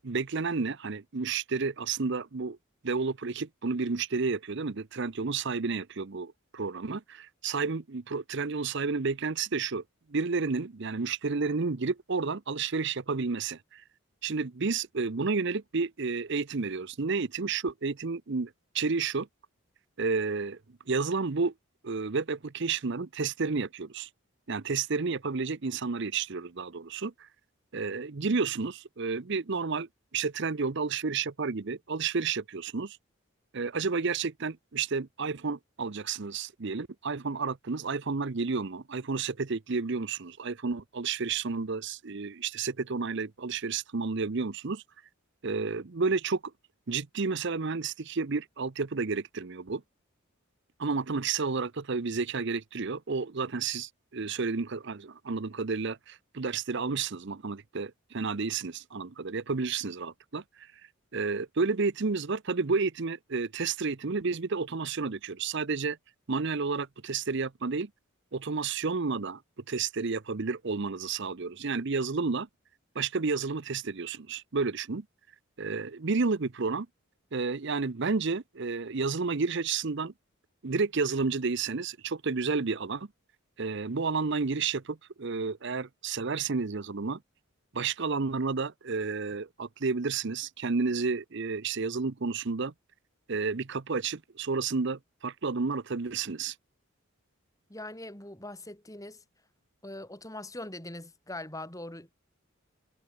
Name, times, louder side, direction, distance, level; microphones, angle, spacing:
voice 1, 0.0-2.6 2.8-9.8 10.1-13.8 14.2-19.3 20.0-20.6 20.9-21.5 21.8-24.1 24.5-27.3 27.7-33.0 33.5-44.8 45.4-46.4 46.9-49.8 50.8-60.7 61.1-66.0 66.3-67.9 68.3-69.4 69.7-72.5 72.9-75.0 75.6-76.9 77.3-80.1 80.6-83.1 83.6-87.2 87.7-92.7 93.3-96.5, right 4 dB, 55° right, 0.7 m, -31 dB
voice 2, 97.7-99.2 99.8-102.1, left 1 dB, 15° left, 3.4 m, -42 dB
head